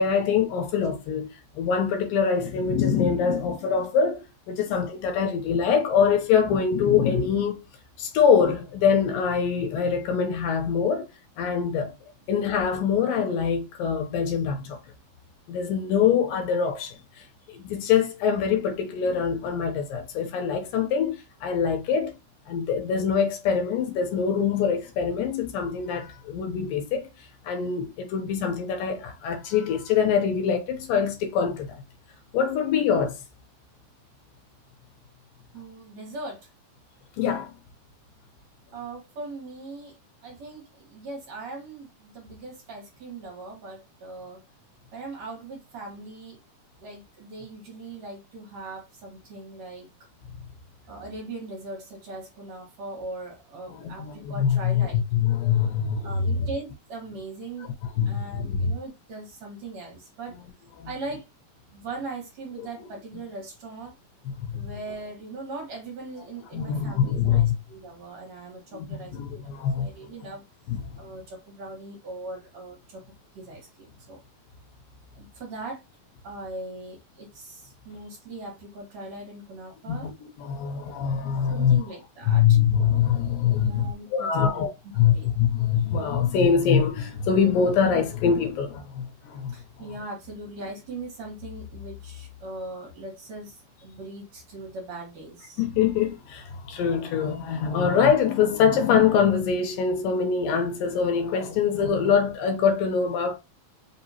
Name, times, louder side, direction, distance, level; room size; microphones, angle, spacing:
voice 1, 0.0-7.6 8.0-11.1 11.4-11.9 12.3-14.8 15.5-22.2 22.5-31.8 32.3-33.2 37.2-37.5 53.7-56.5 58.0-58.7 60.8-60.9 62.6-62.7 64.4-64.5 66.5-67.5 68.9-69.9 70.7-71.0 79.9-81.8 82.3-89.5 89.8-89.9 95.6-103.3, left 7 dB, 75° left, 2.3 m, -24 dB
voice 2, 35.5-36.5 38.7-44.4 44.9-46.4 46.8-49.9 50.9-55.0 56.0-57.7 58.1-60.3 60.9-61.2 61.7-63.9 64.5-70.4 71.0-73.0 73.3-74.2 75.2-75.8 76.2-80.1 81.5-82.6 83.5-84.7 85.0-85.3 89.5-95.6, right 2 dB, 55° right, 2.4 m, -40 dB
5.4 x 2.9 x 2.8 m
omnidirectional pair, 4.3 m